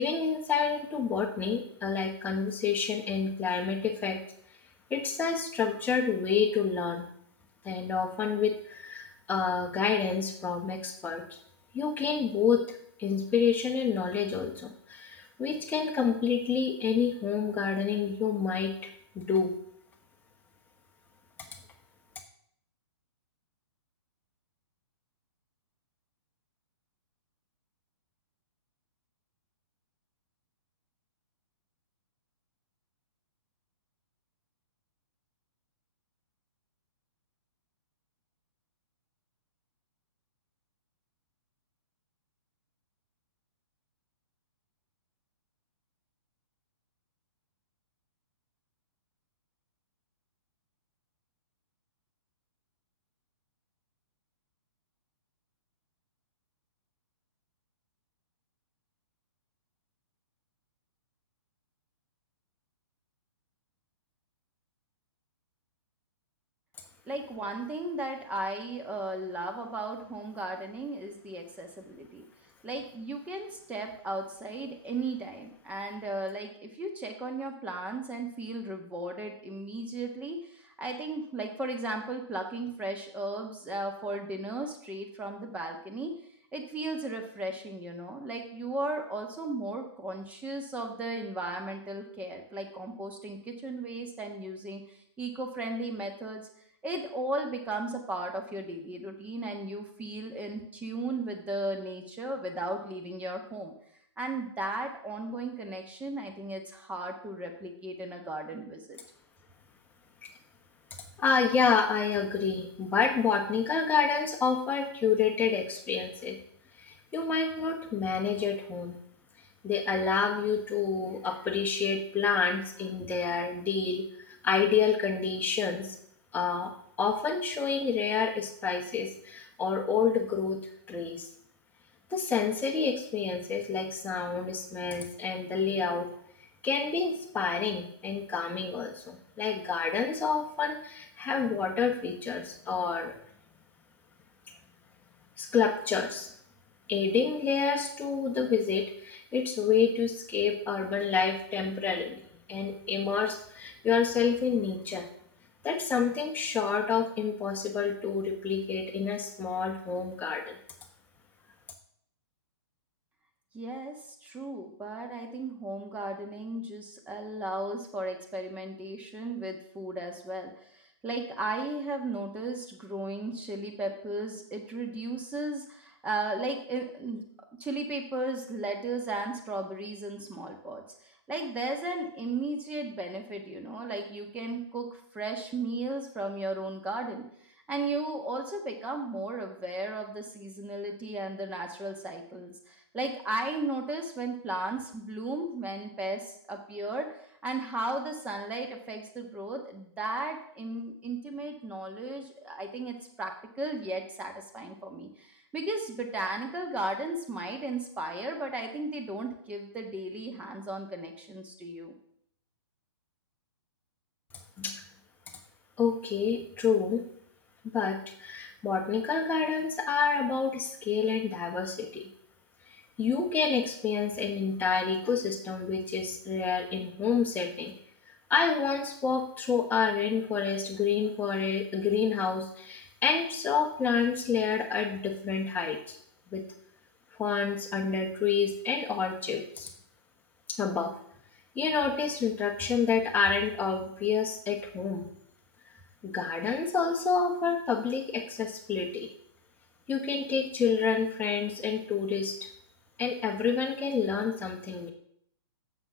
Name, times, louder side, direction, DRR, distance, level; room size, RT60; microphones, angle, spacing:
voice 1, 0.0-4.2 4.9-7.1 7.6-11.4 11.7-18.9 19.1-19.6 111.2-116.4 116.8-119.0 119.6-126.0 126.3-126.7 127.0-130.6 130.9-131.3 132.1-136.1 136.6-143.2 145.4-146.3 146.9-152.2 152.5-155.1 155.6-160.6 214.6-214.8 215.8-217.0 217.7-222.1 222.7-227.7 228.1-236.0 236.3-236.4 237.2-239.7 240.6-240.9 241.5-245.1 246.0-249.1 249.9-252.5 253.0-254.9, left 6 dB, 10° left, 4 dB, 1.2 m, -29 dB
voice 2, 67.0-72.2 72.6-86.1 86.5-96.5 96.8-103.7 104.2-109.0 163.5-177.2 177.6-212.0, right 2 dB, 10° right, 4 dB, 1.4 m, -35 dB
7.9 x 7.1 x 5.9 m, 0.67 s
figure-of-eight pair, 125°, 14 cm